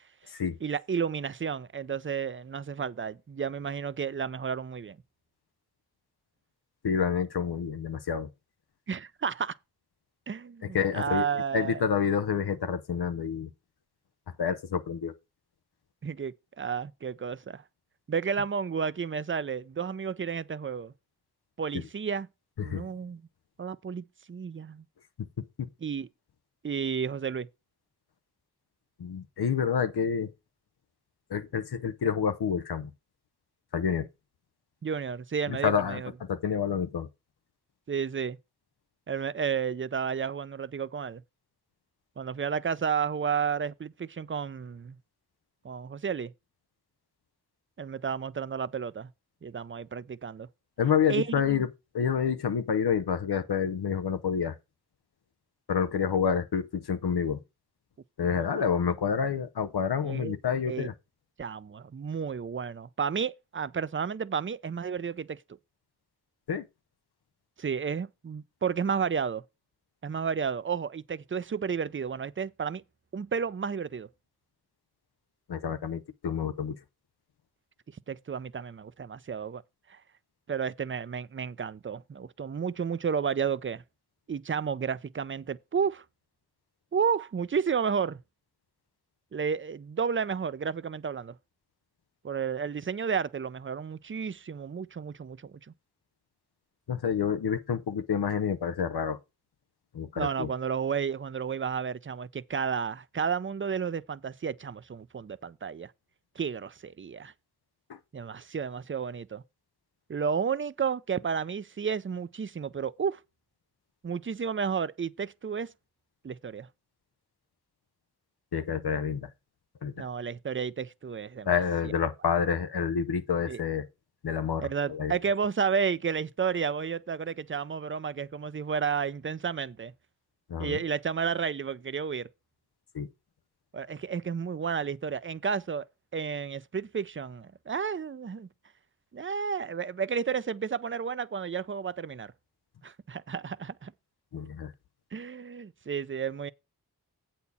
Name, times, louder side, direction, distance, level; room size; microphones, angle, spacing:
voice 1, 0.6-5.0 8.9-9.6 10.3-11.8 16.0-17.6 18.1-20.9 21.6-22.3 22.6-23.3 23.6-24.8 25.8-26.1 26.6-27.5 34.8-36.1 37.9-38.4 39.1-41.2 42.2-45.0 45.6-46.3 47.8-49.1 49.4-50.5 51.1-51.6 58.3-58.6 60.0-60.3 60.7-60.9 61.4-65.4 67.6-69.4 70.0-72.8 73.1-74.1 78.1-79.6 79.9-80.0 80.5-83.8 84.3-86.0 86.9-88.2 89.3-91.4 92.2-95.6 100.2-105.9 106.4-107.3 108.1-109.4 110.1-113.2 114.0-115.7 116.2-116.7 120.0-121.6 121.8-121.9 123.5-123.6 124.6-129.9 130.6-132.3 133.7-135.9 136.1-138.5 139.1-142.3 142.8-143.9 145.1-146.5, right 6 dB, 35° right, 0.5 m, -32 dB
voice 2, 6.8-8.3 10.6-13.5 14.4-15.1 22.6-22.8 25.6-25.7 29.0-30.3 31.3-32.9 33.7-34.1 35.5-37.1 50.8-51.7 51.9-54.6 55.7-57.4 58.2-60.9 66.5-66.6 75.5-76.8 96.9-99.2 99.9-100.5 118.5-119.3 119.8-120.1 121.5-123.9 124.2-125.1 130.5-130.8 132.9-133.1 144.3-144.7, left 7 dB, 85° left, 0.6 m, -28 dB
8.3 x 4.3 x 6.9 m
wide cardioid pair, 45°, 37 cm